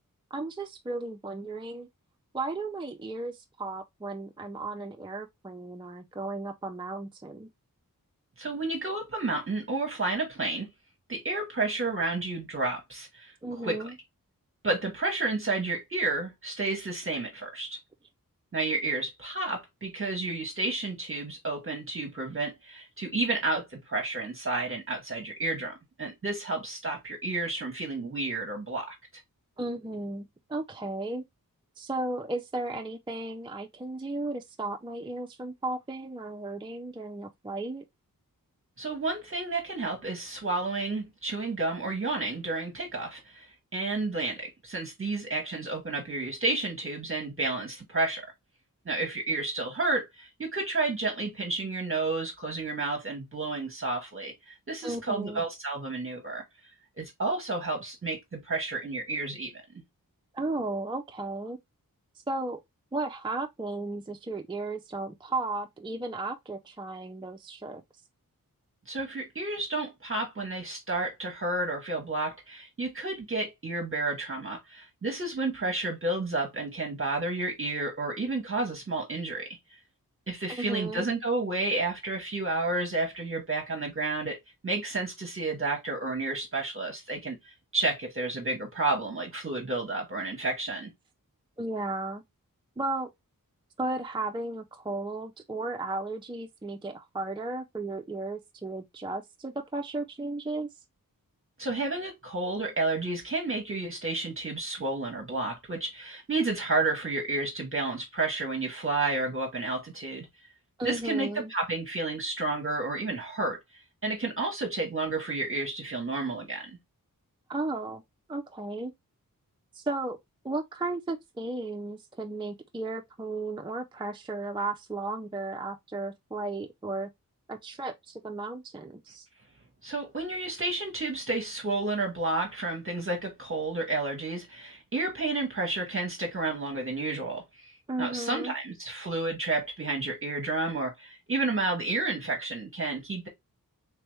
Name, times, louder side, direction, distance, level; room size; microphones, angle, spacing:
voice 1, 0.3-1.9 2.3-7.5 13.4-13.9 29.6-31.2 31.8-37.8 54.8-55.4 60.3-61.6 62.3-62.6 62.9-67.8 80.5-81.1 91.6-92.2 92.8-93.1 93.8-100.7 110.8-111.5 117.5-118.0 118.3-118.9 119.7-120.2 120.4-127.1 127.5-129.3 137.9-138.5, right 2 dB, 15° right, 0.4 m, -34 dB
voice 2, 8.4-10.7 11.1-13.9 14.6-17.8 18.5-29.0 38.8-43.5 43.7-48.3 48.9-56.4 57.0-59.5 68.9-79.5 80.3-84.4 84.6-90.9 101.6-110.3 110.8-116.8 129.8-143.3, right 2 dB, 35° right, 0.9 m, -31 dB
3.4 x 3.3 x 3.0 m
wide cardioid pair, 80°, 35 cm